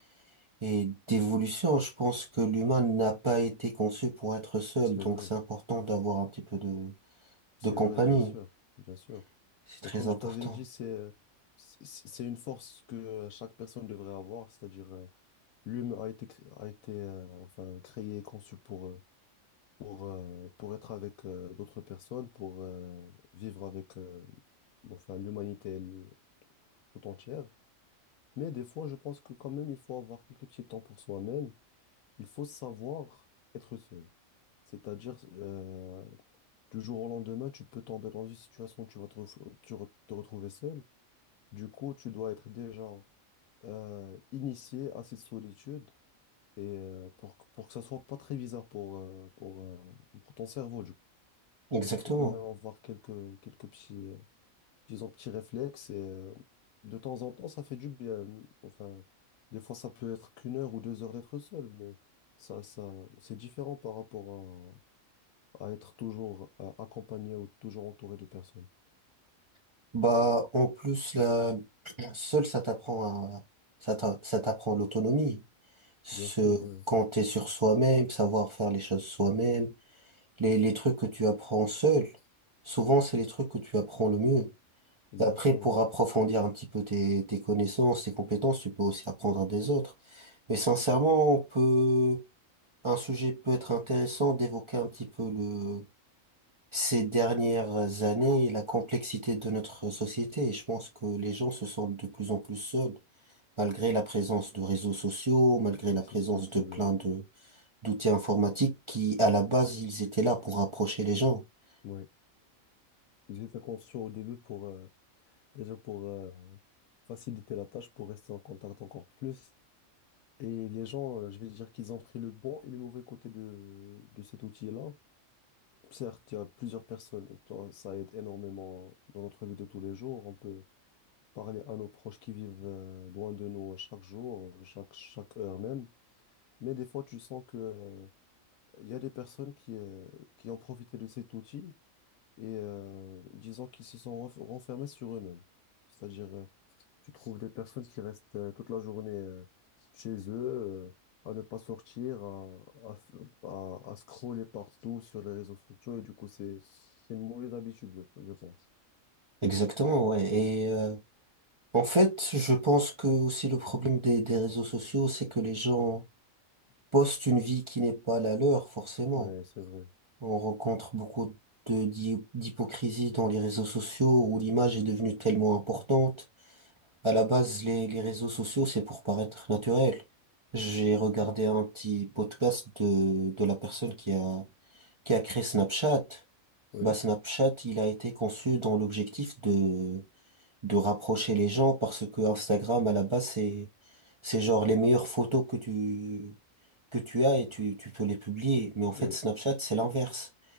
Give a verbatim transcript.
Et d'évolution, je pense que l'humain n'a pas été conçu pour être seul, C'est donc vrai. c'est important d'avoir un petit peu de, de C'est vrai, bien compagnie. sûr, bien sûr. C'est Et très comme je t'avais dit, important. c'est euh, c'est c'est une force que euh, chaque personne devrait avoir, c'est-à-dire euh, l'humain a été, cré- a été euh, enfin, créé et conçu pour, euh, pour, euh, pour être avec euh, d'autres personnes, pour euh, vivre avec euh, enfin, l'humanité elle- tout entière. Mais des fois, je pense que quand même, il faut avoir quelques petits temps pour soi-même. Il faut savoir être seul. C'est-à-dire, euh, du jour au lendemain, tu peux tomber dans une situation où tu vas te, ref- tu re- te retrouver seul. Du coup, tu dois être déjà euh, initié à cette solitude et euh, pour, que- pour que ça soit pas très bizarre pour, euh, pour, euh, pour ton cerveau, du coup. Il faut quand même Exactement. avoir quelques, quelques petits, euh, disons, petits réflexes et euh, de temps en temps, ça fait du bien. Enfin, des fois, ça peut être qu'une heure ou deux heures d'être seul, mais ça, ça, c'est différent par rapport à, à être toujours euh, accompagné ou toujours entouré de personnes. Bah, en plus, là, seul, ça t'apprend à, ça t'a- ça t'apprend l'autonomie. Bien sûr, Se oui. compter sur soi-même, savoir faire les choses soi-même. Les, les trucs que tu apprends seul, souvent, c'est les trucs que tu apprends le mieux. Et après, Exactement. pour approfondir un petit peu tes, tes connaissances, tes compétences, tu peux aussi apprendre des autres. Mais sincèrement, on peut, un sujet peut être intéressant d'évoquer un petit peu le, ces dernières années, la complexité de notre société. Et je pense que les gens se sentent de plus en plus seuls, malgré la présence de réseaux sociaux, malgré la C'est ça le présence de plein problème. de, d'outils informatiques qui, à la base, ils étaient là pour rapprocher les gens. Oui. Ils étaient conscients au début pour, euh, déjà pour euh, faciliter la tâche, pour rester en contact encore plus. Et les gens, euh, je vais dire qu'ils ont pris le bon et le mauvais côté de, de cet outil-là. Certes, il y a plusieurs personnes, toi, ça aide énormément dans notre vie de tous les jours. On peut parler à nos proches qui vivent euh, loin de nous chaque jour, chaque, chaque heure même. Mais des fois, tu sens que, euh, il y a des personnes qui, euh, qui ont profité de cet outil et euh, disons qu'ils se sont renf- renfermés sur eux-mêmes. C'est-à-dire, euh, tu trouves des personnes qui restent euh, toute la journée euh, chez eux, euh, à ne pas sortir, à, à, f- à- à scroller partout sur les réseaux sociaux, et du coup, c'est, c'est une mauvaise habitude, je, je pense. Exactement, ouais. Et euh, en fait, je pense que aussi le problème des, des réseaux sociaux, c'est que les gens postent une vie qui n'est pas la leur, forcément. Ouais, c'est vrai. On rencontre beaucoup de, d'hy- d'hypocrisie dans les réseaux sociaux où l'image est devenue tellement importante. À la base, les, les réseaux sociaux, c'est pour paraître naturel. J'ai regardé un petit podcast de, de la personne qui a, qui a créé Snapchat. Bah, Oui, Snapchat, il a été conçu dans l'objectif de, de rapprocher les gens parce que Instagram, à la base, c'est, c'est genre les meilleures photos que tu, que tu as et tu, tu peux les publier. Mais en fait, oui, Snapchat, c'est l'inverse.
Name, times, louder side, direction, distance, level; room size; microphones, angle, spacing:
voice 1, 0.6-6.9 7.6-8.3 9.7-10.2 10.4-10.5 51.7-52.3 69.9-73.4 73.8-75.4 76.0-76.6 76.9-79.7 80.4-82.1 82.7-84.5 85.2-92.2 92.8-95.8 96.7-103.0 103.6-107.2 107.8-111.4 159.4-161.0 161.7-166.0 166.9-169.3 170.2-171.3 171.7-176.2 177.0-180.0 180.5-184.5 185.1-186.2 186.8-190.0 190.6-193.7 194.2-196.3 196.9-200.3, right 2 dB, 35° right, 0.5 m, -28 dB
voice 2, 5.0-5.3 7.6-8.5 8.9-9.2 9.8-11.1 11.6-15.1 15.7-19.0 19.8-24.3 24.8-26.1 27.0-27.5 28.4-31.5 32.2-33.2 33.5-34.1 34.7-36.2 36.7-40.8 41.5-43.0 43.6-45.9 46.6-50.0 50.4-50.9 51.8-54.3 54.9-56.4 56.8-59.0 59.5-62.0 62.4-64.7 65.6-68.7 76.1-76.8 85.1-85.7 105.9-106.9 111.8-112.1 113.3-114.9 115.5-116.6 117.1-119.5 120.4-124.9 125.8-130.6 131.3-135.9 136.6-138.1 138.7-141.7 142.4-145.4 146.0-146.5 147.1-149.5 149.9-150.9 151.2-158.5 169.1-169.9 181.2-181.3 186.7-186.9 198.9-199.2, left 11 dB, 80° left, 1.0 m, -41 dB
3.7 x 2.3 x 3.6 m
omnidirectional pair, 1.4 m